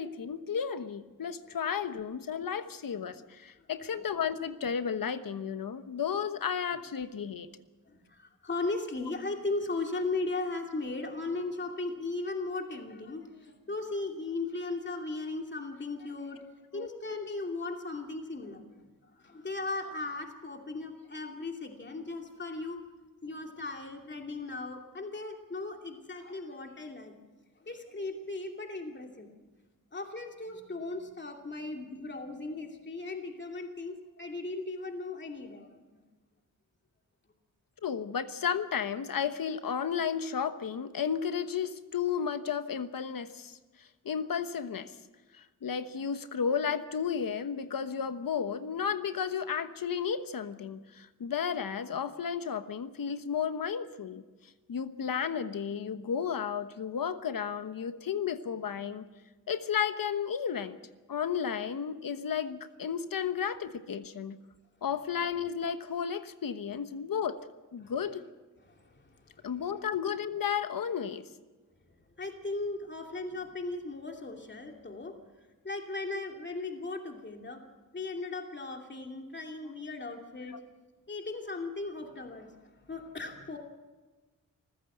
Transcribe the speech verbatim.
everything clearly. Plus, trial rooms are lifesavers, except the ones with terrible lighting, you know. Those I absolutely hate. Honestly, I think social media has made online shopping even more tempting. You see influencer wearing something cute, instantly you want something similar. There are ads popping up every second just for you, your style, trending now, and they know exactly what I like. It's creepy but impressive. Offline stores don't stop my browsing history and recommend things I didn't even know I needed. True, but sometimes I feel online shopping encourages too much of impulsiveness. impulsiveness. Like you scroll at two a m because you are bored, not because you actually need something. Whereas offline shopping feels more mindful. You plan a day, you go out, you walk around, you think before buying. It's like an event. Online is like instant gratification. Offline is like whole experience, both good, both are good in their own ways. I think offline shopping is more social though. Like when I when we go together, we ended up laughing, trying weird outfits, eating something afterwards.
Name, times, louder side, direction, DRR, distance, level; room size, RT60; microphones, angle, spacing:
voice 1, 0.0-7.5 16.7-16.9 37.8-44.9 45.3-54.2 54.7-59.0 59.5-60.8 61.1-64.4 64.8-67.4 67.7-68.2 69.4-71.3, left 7 dB, 80° left, 11 dB, 1.2 m, -33 dB
voice 2, 3.6-4.0 7.9-16.4 16.7-18.8 19.1-22.8 23.2-27.2 27.6-29.3 29.9-35.7 67.8-67.9 68.7-69.4 71.9-75.1 75.6-77.6 77.9-80.6 81.1-83.6, left 3 dB, 35° left, 2 dB, 2.6 m, -37 dB
27.0 x 15.0 x 7.9 m, 1.3 s
wide cardioid pair, 85°, 34 cm